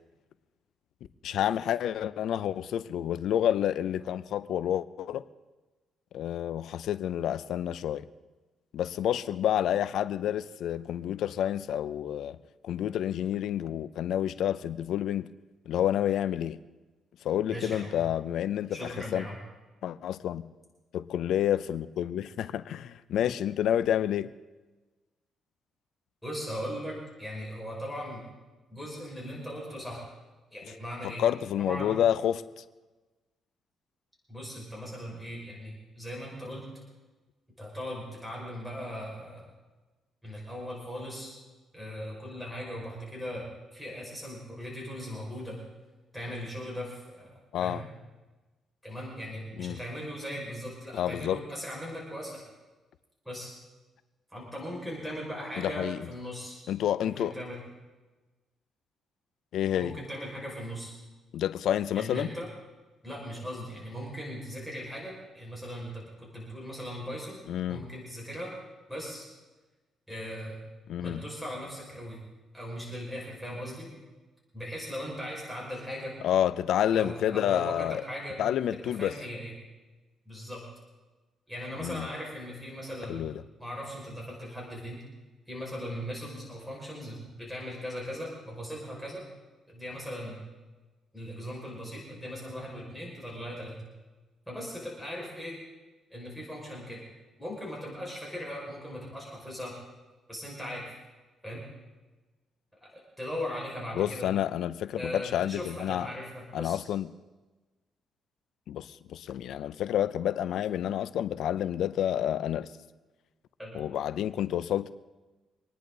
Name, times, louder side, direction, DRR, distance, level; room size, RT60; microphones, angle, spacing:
voice 1, 1.2-5.2 6.1-8.1 8.7-12.4 12.6-15.3 15.7-16.6 17.2-19.3 19.8-20.4 20.9-24.3 31.2-32.6 47.5-47.8 49.6-49.8 50.9-51.4 55.6-56.0 56.7-57.3 59.5-60.0 61.3-62.3 67.5-67.8 70.9-71.2 76.2-78.0 78.4-79.1 81.8-82.1 83.1-83.3 103.9-106.1 106.5-107.1 108.7-112.7 113.7-114.9, left 10 dB, 75° left, 14 dB, 0.6 m, -29 dB
voice 2, 17.5-18.0 18.7-19.4 26.2-28.2 28.7-30.1 30.5-31.2 31.6-31.9 34.3-36.7 37.6-39.4 40.2-41.3 41.7-45.6 46.1-47.3 47.6-47.8 48.8-52.5 53.2-53.5 54.3-56.6 57.0-57.6 59.8-60.9 61.9-62.5 63.0-67.4 67.7-68.5 68.9-69.3 70.1-70.6 71.0-72.2 72.5-73.9 74.5-76.2 76.9-78.4 78.7-79.5 80.3-80.6 81.5-83.2 83.6-85.0 85.5-89.2 89.7-90.4 91.1-93.8 94.5-95.6 96.1-97.0 97.4-99.7 100.3-100.9 101.4-101.6 102.8-104.3 105.0-106.8 113.6-113.8, equal, ahead, -4 dB, 5.5 m, -39 dB
25.5 x 10.5 x 4.0 m, 1.2 s
cardioid pair, 90°, 0 cm